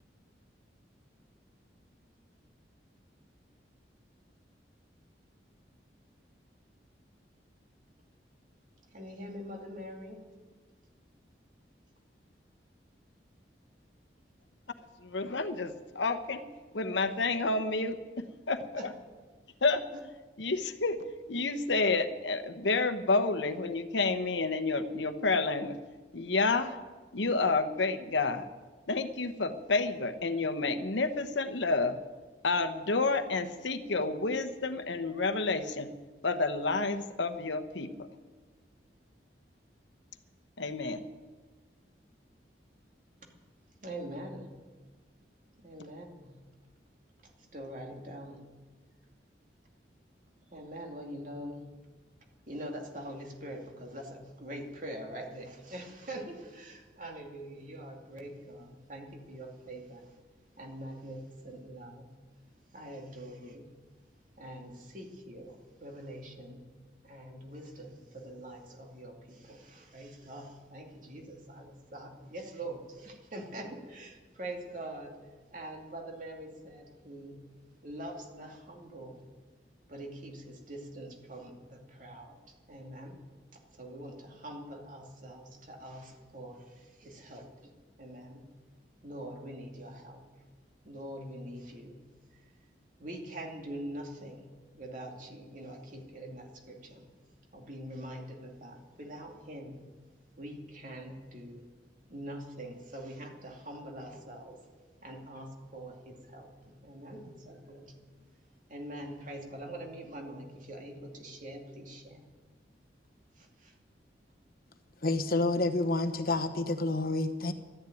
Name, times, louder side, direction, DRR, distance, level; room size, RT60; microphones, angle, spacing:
voice 1, 8.9-10.2 18.8-18.9 43.8-44.5 45.6-46.4 47.5-48.4 50.5-51.7 52.5-60.0 60.6-62.1 62.7-63.7 64.4-66.7 67.0-75.2 75.5-77.4 77.8-79.3 79.9-82.4 82.7-83.2 83.5-87.7 88.0-88.5 89.0-90.3 90.9-92.0 93.0-97.1 97.5-99.9 100.4-101.6 102.1-104.6 105.0-108.0 108.7-112.2 113.4-113.7, right 1 dB, 45° right, 1 dB, 2.5 m, -44 dB
voice 2, 15.0-16.4 16.7-18.9 19.6-19.8 20.4-21.0 21.3-25.8 26.1-26.8 27.1-28.5 28.9-32.0 32.4-35.9 36.2-38.1 40.6-41.0, left 3 dB, 85° left, 9 dB, 1.1 m, -30 dB
voice 3, 115.0-117.5, left 2 dB, 50° left, 7 dB, 1.0 m, -29 dB
13.5 x 10.5 x 9.3 m, 1.3 s
head